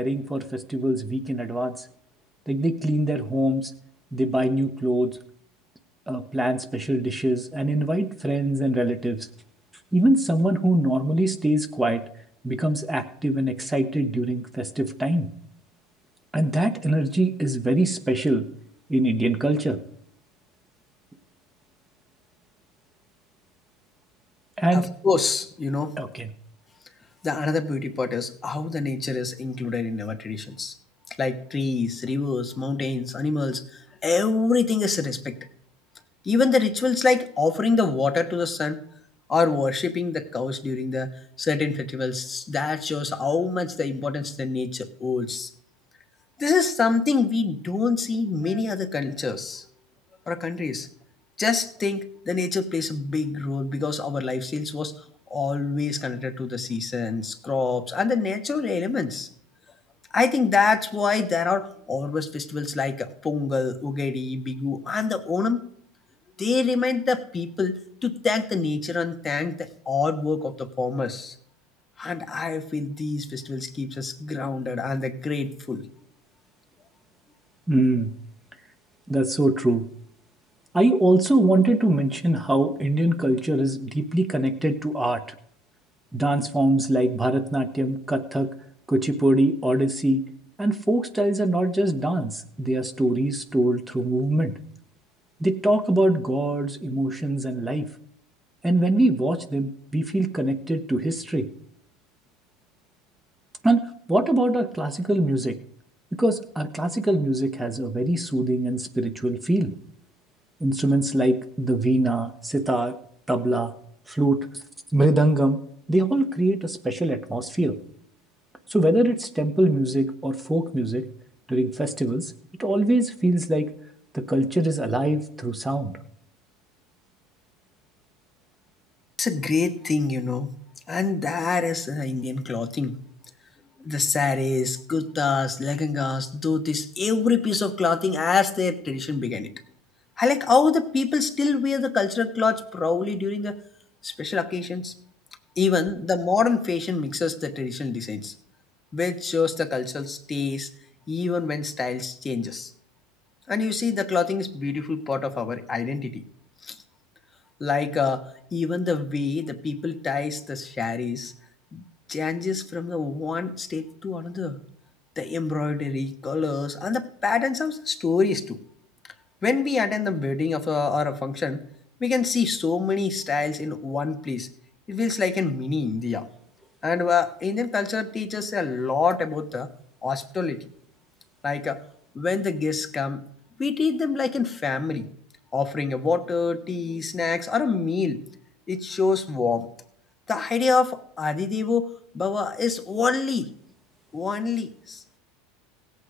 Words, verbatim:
preparing for festivals week in advance. Like they clean their homes, they buy new clothes, uh, plan special dishes, and invite friends and relatives. Even someone who normally stays quiet becomes active and excited during festive time. And that energy is very special in Indian culture. And Of course, you know, okay, the another beauty part is how the nature is included in our traditions. Like trees, rivers, mountains, animals, everything is respected. Even the rituals like offering the water to the sun or worshipping the cows during the certain festivals, that shows how much the importance the nature holds. This is something we don't see in many other cultures or countries. Just think the nature plays a big role because our lifestyles was always connected to the seasons, crops, and the natural elements. I think that's why there are always festivals like Pongal, Ugadi, Bigu, and the Onam. They remind the people to thank the nature and thank the hard work of the farmers. And I feel these festivals keeps us grounded and grateful. mm, that's so true. I also wanted to mention how Indian culture is deeply connected to art. Dance forms like Bharatnatyam, Kathak, Kuchipudi, Odissi, and folk styles are not just dance, they are stories told through movement. They talk about gods, emotions, and life. And when we watch them, we feel connected to history. And what about our classical music? Because our classical music has a very soothing and spiritual feel. Instruments like the veena, sitar, tabla, flute, mridangam, they all create a special atmosphere. So whether it's temple music or folk music during festivals, it always feels like the culture is alive through sound. It's a great thing, you know. And there is uh, Indian clothing. The saris, kurtas, lehengas, dhotis, every piece of clothing as their tradition began it. I like how the people still wear the cultural clothes proudly during the special occasions. Even the modern fashion mixes the traditional designs, which shows the cultural stays even when styles changes. And you see, the clothing is beautiful part of our identity. Like uh, even the way the people ties the saris changes from the one state to another. The embroidery, colors, and the patterns have stories too. When we attend the wedding of a, or a function, we can see so many styles in one place. It feels like a mini India. And uh, Indian culture teaches a lot about the hospitality. Like uh, when the guests come, we treat them like a family, offering a water, tea, snacks, or a meal. It shows warmth. The idea of Adidevo Bhava is only, only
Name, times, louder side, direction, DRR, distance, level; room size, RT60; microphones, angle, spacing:
voice 1, 0.0-1.9 2.5-3.7 4.1-5.2 6.1-9.3 9.9-12.0 12.4-15.3 16.3-18.5 18.9-19.8 24.6-24.9 26.0-26.3 77.7-78.1 79.1-79.9 80.7-85.2 86.1-88.5 88.9-90.2 90.6-94.6 95.4-97.9 98.6-101.5 103.6-103.8 104.1-105.6 106.1-109.7 110.6-113.0 113.3-113.7 114.1-114.5 114.9-115.6 115.9-117.8 118.7-121.1 121.5-122.3 122.6-123.7 124.1-125.9, right 1 dB, 10° right, 7 dB, 1.0 m, -23 dB
voice 2, 24.7-26.0 27.2-30.7 31.1-35.3 36.2-38.9 39.3-41.1 41.4-45.5 46.4-49.6 50.3-50.9 51.4-55.0 55.3-59.3 60.1-65.6 66.4-71.4 72.0-75.9 129.2-130.5 130.9-133.0 133.8-139.5 140.2-143.6 144.0-144.9 145.6-148.3 148.9-150.7 151.1-152.7 153.5-156.2 156.6-156.8 157.6-158.3 158.5-161.3 161.7-164.6 165.2-168.6 169.4-171.7 172.0-174.5 174.9-176.3 176.8-179.7 180.0-180.7 181.4-181.8 182.1-183.2 183.6-185.1 185.5-188.2 188.7-189.7 190.3-193.5 194.1-195.0, left 4 dB, 25° left, 7 dB, 1.2 m, -26 dB
16.5 x 8.4 x 5.0 m, 0.67 s
hypercardioid pair, 95°, 0 cm